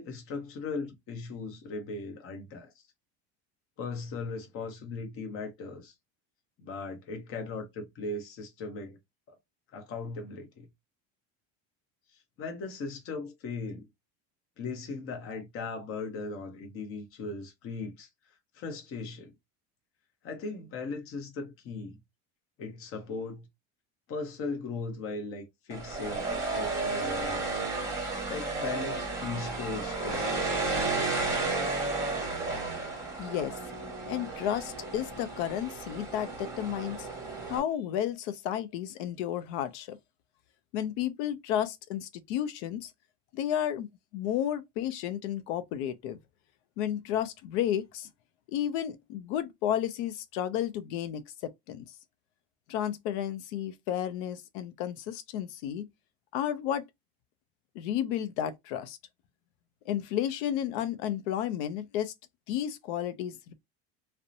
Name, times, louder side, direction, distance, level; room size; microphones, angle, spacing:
voice 1, 0.0-2.7 3.8-5.9 6.6-9.0 9.3-9.4 9.7-10.7 12.4-13.8 14.6-18.1 18.5-19.3 20.2-22.0 22.6-23.4 24.1-27.6 28.3-30.3, left 3 dB, 40° left, 0.8 m, -38 dB
sound 1, 25.7-37.6, right 3 dB, 10° right, 1.0 m, -33 dB
voice 2, 33.2-33.5 34.1-37.1 37.5-40.0 40.7-42.9 43.3-43.9 44.1-46.2 46.8-48.1 48.5-51.9 52.7-55.9 56.3-56.8 57.8-59.0 59.9-62.1 62.5-63.5, left 10 dB, 80° left, 0.5 m, -32 dB
2.7 x 2.1 x 2.5 m
cardioid pair, 140°, 34 cm